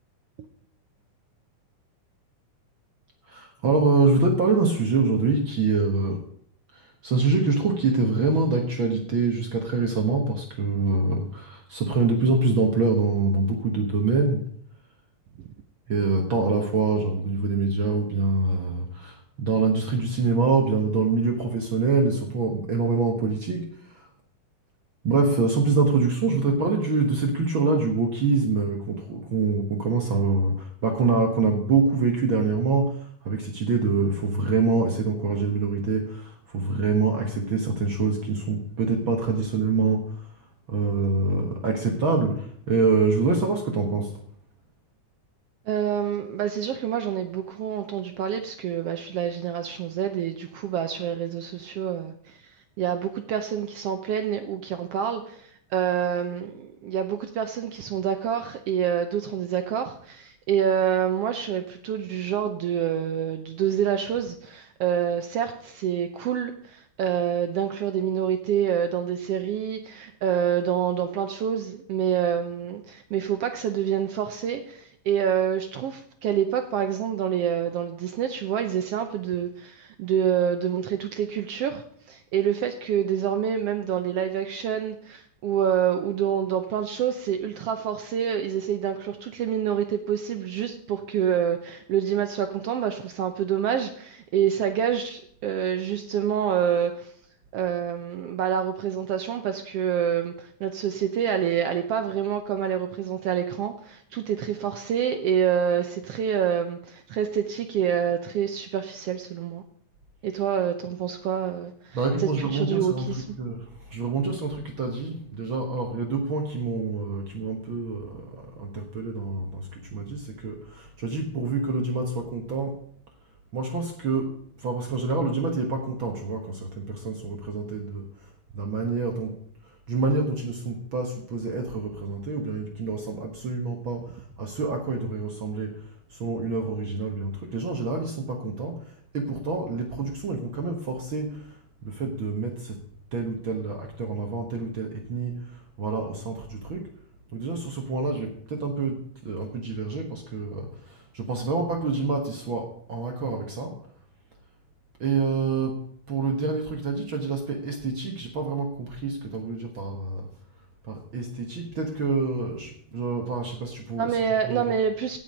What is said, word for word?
Alors, euh, je voudrais te parler d'un sujet aujourd'hui qui, euh, c'est un sujet que je trouve qui était vraiment d'actualité jusqu'à très récemment parce que euh, ça prenait de plus en plus d'ampleur dans, dans beaucoup de domaines, et, euh, tant à la fois genre, au niveau des médias ou bien euh, dans l'industrie du cinéma ou bien dans le milieu professionnel et surtout énormément en politique. Bref, euh, sans plus d'introduction, je voudrais te parler du- de cette culture-là, du wokisme euh, qu'on trou- qu'on- qu'on commence à, bah, qu'on a, qu'on a beaucoup vécu dernièrement, avec cette idée de faut vraiment essayer d'encourager les minorités, faut vraiment accepter certaines choses qui ne sont peut-être pas traditionnellement euh, acceptables. Et euh, je voudrais savoir ce que tu en penses. Euh, bah c'est sûr que moi j'en ai beaucoup entendu parler parce que bah, je suis de la génération Z et du coup bah, sur les réseaux sociaux euh, il y a beaucoup de personnes qui s'en plaignent ou qui en parlent. Euh, Il y a beaucoup de personnes qui sont d'accord et euh, d'autres en désaccord. Et euh, moi je serais plutôt du genre de, euh, de doser la chose. Euh, certes c'est cool euh, d'inclure des minorités euh, dans des séries, euh, dans, dans plein de choses, mais euh, mais il faut pas que ça devienne forcé. Et euh, je trouve qu'à l'époque, par exemple, dans les, euh, dans le Disney, tu vois, ils essaient un peu de, de, euh, de montrer toutes les cultures. Et le fait que désormais, même dans les live action ou, euh, ou dans, dans plein de choses, c'est ultra forcé. Ils essayent d'inclure toutes les minorités possibles juste pour que euh, le l'audimat soit content. Bah, je trouve ça un peu dommage. Et ça gage euh, justement euh, euh, bah, la représentation parce que euh, notre société, elle est, elle est pas vraiment comme elle est représentée à l'écran. Tout est très forcé et euh, c'est très, euh, très esthétique et euh, très superficiel selon moi. Et toi, euh, t'en penses quoi euh, Bah, de écoute, moi, cette je vais culture du rebondir sur un truc, wokisme? euh, je vais rebondir sur un truc que tu as dit. Déjà, alors, il y a deux points qui m'ont euh, qui m'ont un peu euh, interpellé dans, dans ce que tu m'as dit. C'est que tu as dit pourvu que l'audimat soit content. Moi, je pense que, enfin, parce qu'en général, l'audimat, il n'est pas content, tu vois, quand certaines personnes sont représentées de, de la manière dont, d'une manière dont ils ne sont pas supposés être représentés, ou bien qui ne ressemblent absolument pas à ce à quoi ils devraient ressembler selon une œuvre originale ou bien un truc. Les gens, en général, ils ne sont pas contents, et pourtant, les productions, elles vont quand même forcer le fait de mettre ce- tel ou tel acteur en avant, telle ou telle ethnie, voilà, au centre du truc. Donc déjà, sur ce point-là, je vais peut-être un peu, un peu diverger, parce que euh, je pense vraiment pas que l'audimat il soit en accord avec ça. Et euh, pour le dernier truc que tu as dit, tu as dit l'aspect esthétique. J'ai pas vraiment compris ce que tu as voulu dire par, euh, par esthétique. Peut-être que. Je, je, enfin, je sais pas si tu, Non peux, si tu mais, euh, non peux. mais plus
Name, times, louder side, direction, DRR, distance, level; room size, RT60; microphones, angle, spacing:
voice 1, 3.2-6.2 6.7-14.5 15.9-24.1 25.0-40.3 40.7-44.1 111.9-122.8 123.5-128.0 128.5-129.4 129.7-142.8 143.1-146.9 147.3-153.8 155.0-160.3 160.9-164.7, right 4 dB, 55° right, 3 dB, 1.6 m, -26 dB
voice 2, 45.7-52.4 52.8-97.1 97.5-109.6 110.2-113.2 164.0-165.2, right 9 dB, 80° right, 7 dB, 1.4 m, -27 dB
16.5 x 6.0 x 5.2 m, 0.63 s
omnidirectional pair, 3.6 m